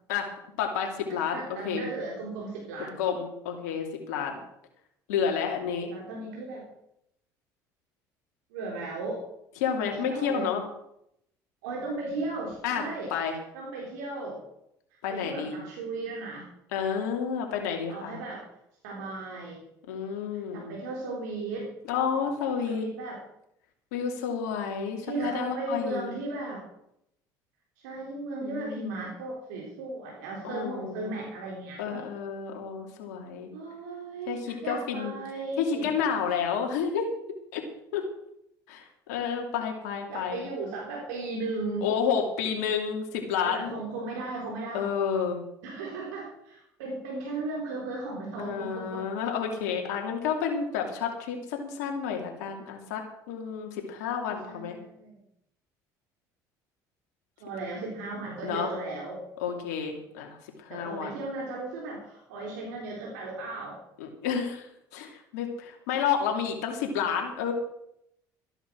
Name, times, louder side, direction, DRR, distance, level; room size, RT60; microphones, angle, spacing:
voice 1, 0.1-1.9 3.0-4.4 5.1-5.9 9.6-10.6 12.6-12.9 13.1-13.4 15.0-15.6 16.7-18.2 19.9-20.7 21.9-22.9 23.9-26.1 28.4-28.9 30.4-31.2 31.8-33.5 34.3-35.2 35.6-37.1 37.5-37.6 37.9-38.0 38.7-40.4 41.8-43.7 44.7-45.4 48.4-54.8 58.4-58.7 59.4-61.2 64.0-67.5, left 7 dB, 85° left, 2 dB, 2.7 m, -30 dB
voice 2, 1.1-3.0 5.9-6.7 8.5-9.2 9.8-10.5 11.6-13.1 13.5-14.4 15.1-16.5 17.9-18.4 18.8-19.6 20.3-21.7 22.7-23.2 25.0-26.6 27.8-32.0 33.5-35.9 40.1-41.9 43.4-44.9 45.6-49.1 54.5-55.2 57.4-59.2 60.7-63.8, right 3 dB, 85° right, -2 dB, 4.0 m, -36 dB
13.5 x 11.0 x 6.3 m, 0.77 s
supercardioid pair, 80°, 9 cm